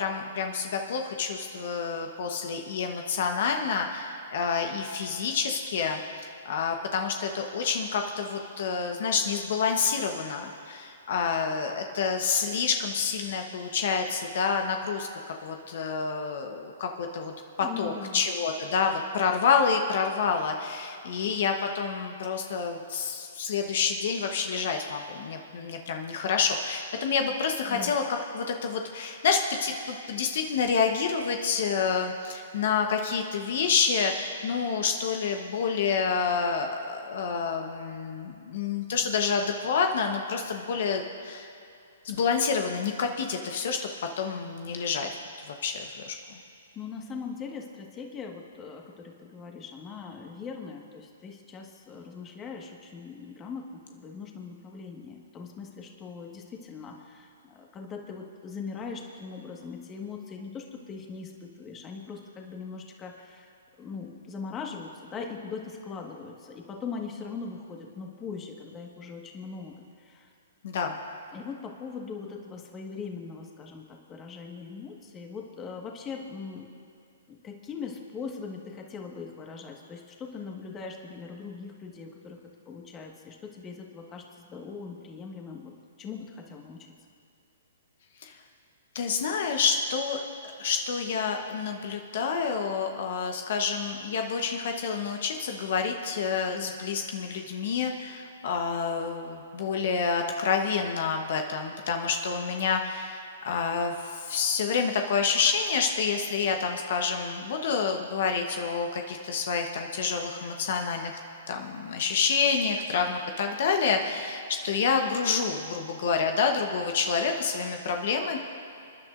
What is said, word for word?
прям, прям себя плохо чувствую после и эмоционально, а, и физически, а, потому что это очень как-то вот, э, знаешь, не сбалансировано. А, это слишком сильная получается, да, нагрузка, как вот э, какой-то вот поток Понимаю. чего-то, да, вот прорвало и прорвало. И я потом просто с- в следующий день вообще лежать могу. Мне, мне прям нехорошо. Поэтому я бы просто Да. хотела как вот это вот, знаешь, поти- п- п- действительно реагировать э, на какие-то вещи, ну, что ли, более э, м, не то, что даже адекватно, но просто более сбалансированно, не копить это все, чтобы потом не лежать вот вообще в лёжку. Но на самом деле стратегия, вот, э, о которой ты говоришь, она верная. То есть ты сейчас э, размышляешь очень грамотно, как бы в нужном направлении. В том смысле, что действительно, э, когда ты вот замираешь таким образом, эти эмоции, не то, что ты их не испытываешь, они просто как бы немножечко ну, замораживаются, да, и куда-то складываются. И потом они все равно выходят, но позже, когда их уже очень много. Да, И вот по поводу вот этого своевременного, скажем так, выражения эмоций, вот э, вообще м, какими способами ты хотела бы их выражать? То есть что ты наблюдаешь, например, у других людей, у которых это получается, и что тебе из этого кажется здоровым, приемлемым? Вот чему бы ты хотела научиться? ты знаешь, что что я наблюдаю, а, скажем, я бы очень хотела научиться говорить, э, с близкими людьми, а, более откровенно об этом, потому что у меня все время такое ощущение, что если я там, скажем, буду говорить о каких-то своих там тяжелых эмоциональных там ощущениях, травмах и так далее, что я гружу, грубо говоря, да, другого человека своими проблемами,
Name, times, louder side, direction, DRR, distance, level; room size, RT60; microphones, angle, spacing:
voice 1, 0.0-6.0 6.4-17.3 17.8-41.5 42.0-43.8 44.2-45.1 45.6-46.1 70.6-70.9 88.2-88.4 88.9-90.2 90.6-111.2 111.5-118.4, left 5 dB, 60° left, 4 dB, 1.1 m, -28 dB
voice 2, 17.6-18.3 27.6-27.9 46.8-63.5 63.8-70.3 71.3-76.7 77.3-82.4 82.7-85.7 86.0-86.9, left 5 dB, 20° left, 1 dB, 1.6 m, -40 dB
27.5 x 10.5 x 2.6 m, 2.5 s
hypercardioid pair, 130°, 0 cm